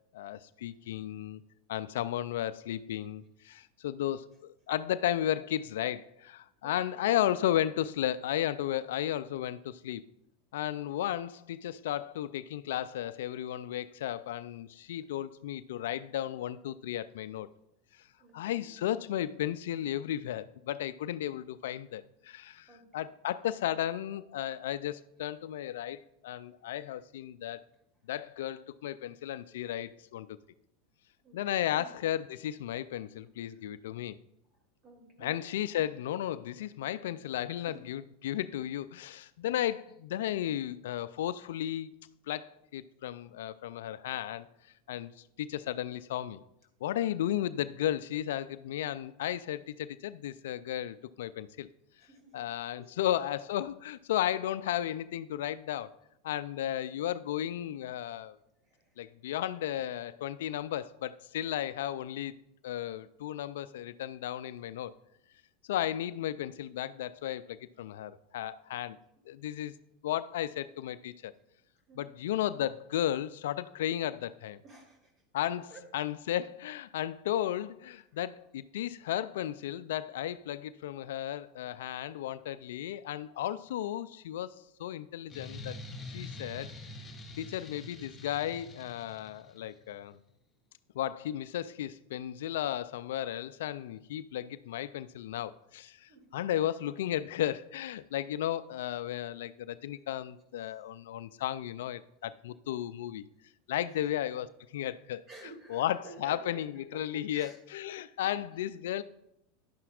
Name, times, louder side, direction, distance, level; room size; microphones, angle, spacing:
voice 1, 0.1-1.4 1.7-10.0 10.5-17.5 18.3-27.6 28.1-30.4 31.3-34.2 35.2-41.9 42.3-44.5 44.9-46.4 46.8-51.7 52.3-55.9 56.2-58.4 59.0-62.3 62.6-64.9 65.7-69.0 69.3-69.7 70.0-71.3 72.0-74.6 75.3-85.7 86.1-86.7 87.4-90.2 90.9-103.3 103.7-105.2 105.7-109.0, left 12 dB, 75° left, 0.3 m, -34 dB
voice 2, 6.6-7.3 18.2-18.7 22.7-22.9 31.2-31.9 33.5-33.7 34.8-35.4 37.5-37.8 52.0-52.3 52.7-53.1 58.7-58.8 65.7-65.9 69.2-69.3 71.9-72.0 74.6-75.1 75.5-75.8 78.1-78.2 87.2-87.6 96.1-96.3 103.9-104.2 105.3-107.6 108.2-108.4, right 3 dB, 35° right, 2.9 m, -53 dB
sound 1, 85.3-89.8, left 2 dB, 20° left, 1.9 m, -45 dB
11.0 x 9.7 x 2.4 m
hypercardioid pair, 90°, 0 cm